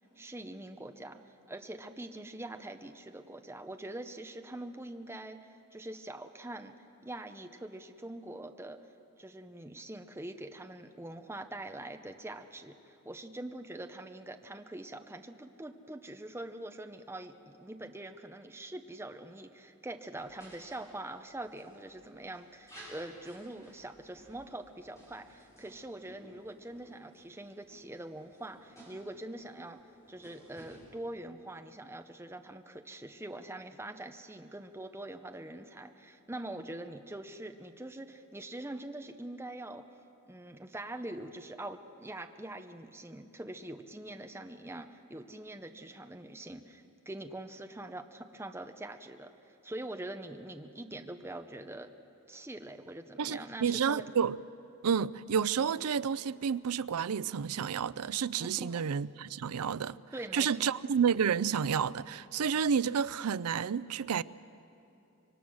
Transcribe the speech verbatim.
是移民国家，而且它毕竟是亚太地区的国家，我觉得其实他们不应该就是小看亚裔，特别是中国的就是女性可以给他们文化带来的价值。我是真不觉得他们应该，他们可以小看，就不不不只是说，如果说你哦，你本地人可能你是比较容易 get 到他们的笑话、笑点，或者是怎么样，呃，融入小就 small talk 比较快。可是我觉得你如果真的想要提升一个企业的文化，你如果真的想要就是呃多元化，你想要就是让他们可持续往下面发展，吸引更多多元化的人才，那么我觉得你就是你就是你实际上真的是应该要嗯 value 就是澳亚亚裔女性，特别是有经验的像你一样有经验的职场的女性，给你公司创造创创造的价值的。所以我觉得你你一点都不要觉得气馁或者怎么样。但是你知道有嗯，有时候这些东西并不是管理层想要的，是执行的人才想要的，对，就是招的那个人想要的，所以就是你这个很难去改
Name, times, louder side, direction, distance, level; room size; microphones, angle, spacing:
voice 1, 0.2-1.2 1.5-6.7 7.0-8.8 9.2-39.8 40.3-51.9 52.3-54.1 58.4-58.8 60.1-60.7, right 1 dB, 10° right, 0.8 m, -44 dB
sound 1, 20.1-30.9, equal, 15° left, 7.5 m, -57 dB
voice 2, 53.2-54.4 54.8-60.0 60.3-64.2, right 7 dB, 85° right, 0.5 m, -30 dB
26.0 x 23.0 x 6.3 m
head